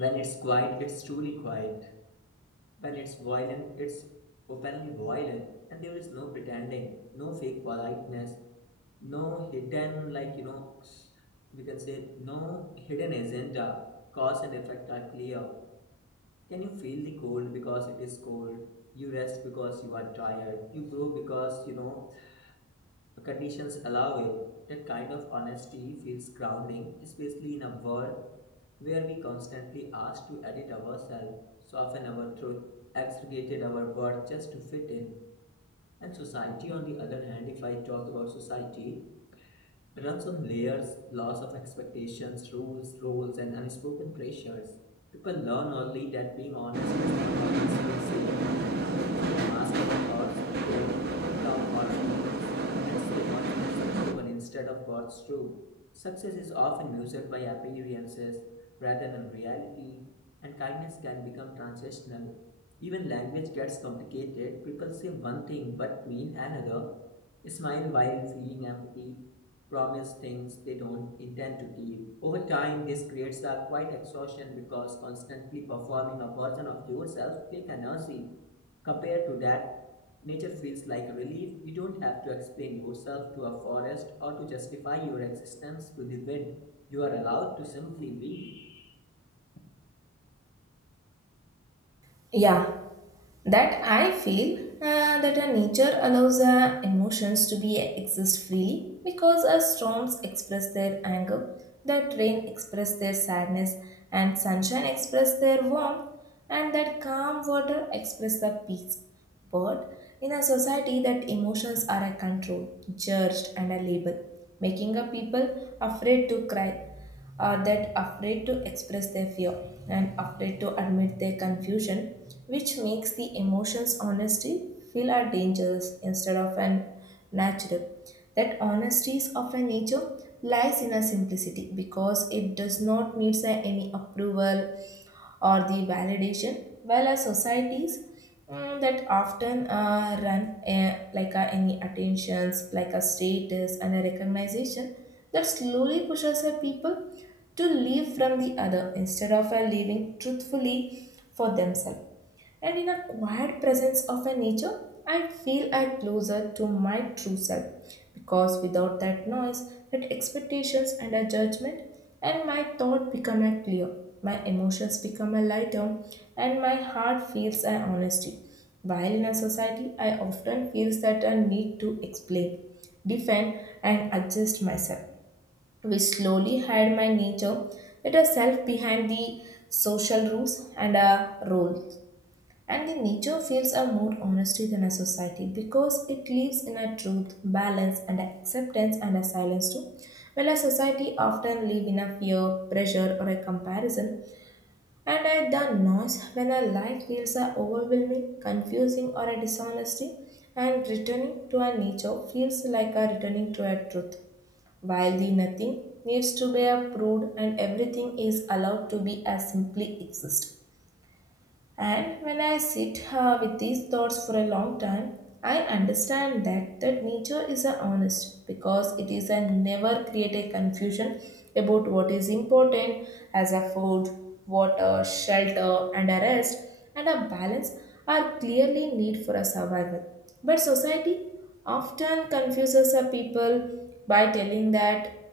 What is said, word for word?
When it's quiet, it's truly quiet. When it's violent, it's openly violent, and there is no pretending, no fake politeness, no hidden, like, you know, we can say, no hidden agenda. Cause and effect are clear. Can you feel the cold because it is cold? You rest because you are tired. You grow because, you know, conditions allow it. That kind of honesty feels grounding, especially in a world where we constantly ask to edit ourselves, soften our truth, extricated our worth just to fit in. And society, on the other hand, if I talk about society, runs on layers, loss of expectations, rules, roles, and unspoken pressures. People learn early that being honest is not always safe. Mask our thoughts, down our feelings, and say what is acceptable instead of what's true. Success is often measured by appearances rather than reality, and kindness can become transactional. Even language gets complicated. People say one thing but mean another, smile while feeling empty, promise things they don't intend to keep. Over time, this creates a quite exhaustion because constantly performing a version of yourself takes energy. Compared to that, nature feels like a relief. You don't have to explain yourself to a forest or to justify your existence to the wind. You are allowed to simply be. Yeah, that I feel uh, that a nature allows uh, emotions to be exist freely because uh, storms express their anger, that rain express their sadness, and sunshine express their warmth, and that calm water express the peace. But in a society that emotions are a control, judged, and a label, making a people afraid to cry, or that afraid to express their fear and afraid to admit their confusion, which makes the emotions honesty feel are dangerous instead of an natural. That honesty of a nature lies in a simplicity because it does not need uh, any approval or the validation, while our societies mm, that often uh, run uh, like uh, any attentions, like a status and a recognition that slowly pushes a people to live from the other instead of uh, living truthfully for themselves. And in a quiet presence of a nature, I feel I closer to my true self because without that noise, that expectations and a judgment, and my thought become a clear, my emotions become a lighter, and my heart feels an honesty. While in a society, I often feels that I need to explain, defend, and adjust myself. We slowly hide my nature, that a self behind the social rules and a roles. And the nature feels a more honesty than a society because it lives in a truth, balance, and acceptance and a silence too. While a society often live in a fear, pressure, or a comparison, and at the noise when a life feels a overwhelming, confusing, or a dishonesty, and returning to a nature feels like a returning to a truth. While the nothing needs to be approved and everything is allowed to be as simply exist. And when I sit uh, with these thoughts for a long time, I understand that that nature is a honest because it is a never create a confusion about what is important as a food, water, shelter, and a rest and a balance are clearly need for a survival. But society often confuses a people by telling that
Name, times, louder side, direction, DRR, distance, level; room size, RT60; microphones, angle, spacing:
voice 1, 0.0-1.8 2.8-4.0 4.5-8.4 9.0-11.1 11.5-13.8 14.1-15.6 16.5-18.7 18.9-22.5 23.2-24.4 24.7-28.2 28.8-31.4 31.7-32.6 32.9-35.1 36.0-39.0 40.0-44.7 45.2-48.3 49.2-51.1 51.4-52.4 52.8-55.5 56.0-58.4 58.8-60.0 60.4-62.3 62.8-66.9 67.4-69.2 69.7-78.3 78.8-79.7 80.2-86.5 86.9-88.9, left 1 dB, 60° left, 5 dB, 1.2 m, -34 dB
sound 1, 46.7-54.1, right 2 dB, 50° right, 0.8 m, -30 dB
voice 2, 92.3-92.8 93.4-101.5 101.8-106.1 106.5-108.8 109.5-109.8 110.2-114.2 114.6-116.8 117.3-122.1 122.5-124.6 124.9-126.9 127.3-127.8 128.4-130.1 130.4-138.0 138.5-144.9 145.3-147.0 147.6-151.0 151.4-152.0 152.6-158.0 158.3-159.6 159.9-161.8 162.2-163.9 164.2-168.4 168.8-172.5 173.0-175.0 175.8-181.8 182.7-194.5 195.1-200.1 200.6-204.1 204.8-210.0 210.2-210.5 211.8-215.1 215.4-224.1 224.5-226.6 227.0-227.7 228.1-230.0 230.4-231.3 231.7-233.7 234.1-235.1, right 1 dB, 15° right, 7 dB, 0.6 m, -27 dB
12.0 x 5.3 x 4.2 m, 0.98 s
head